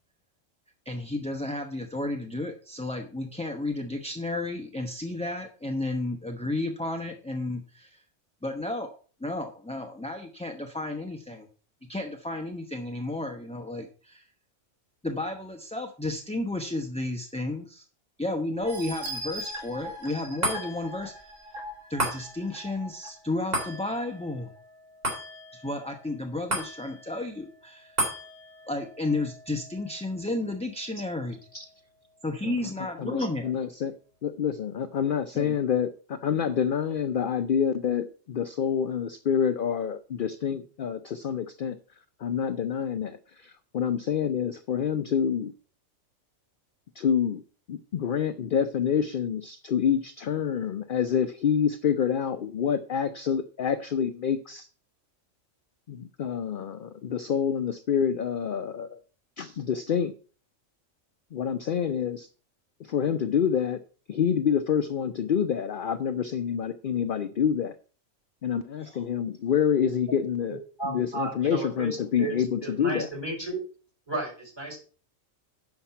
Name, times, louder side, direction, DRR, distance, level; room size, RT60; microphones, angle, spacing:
voice 1, 0.9-8.0 8.4-8.9 9.2-11.5 11.9-14.3 15.0-17.8 18.2-21.3 21.9-24.5 25.5-28.0 28.7-31.4 32.2-33.5 35.3-35.5 68.8-69.0, left 2 dB, 5° left, 3 dB, 0.6 m, -32 dB
sound 1, 18.6-23.1 23.6-23.7 24.1-24.2, right 1 dB, 70° right, 2.7 m, -40 dB
sound 2, 20.4-33.0 33.4-33.5, right 1 dB, 45° right, 4.1 m, -37 dB
voice 2, 33.0-33.9 34.2-41.8 42.2-45.5 47.0-47.4 47.7-54.7 55.9-59.0 59.4-60.1 61.3-62.3 62.8-63.8 64.1-67.8 68.4-70.6 70.8-73.1, left 8 dB, 55° left, 10 dB, 0.6 m, -27 dB
voice 3, 70.8-72.4 72.6-73.6 74.1-74.8, right 2 dB, 20° right, 0 dB, 5.1 m, -33 dB
10.0 x 5.8 x 5.7 m, 0.40 s
omnidirectional pair, 1.4 m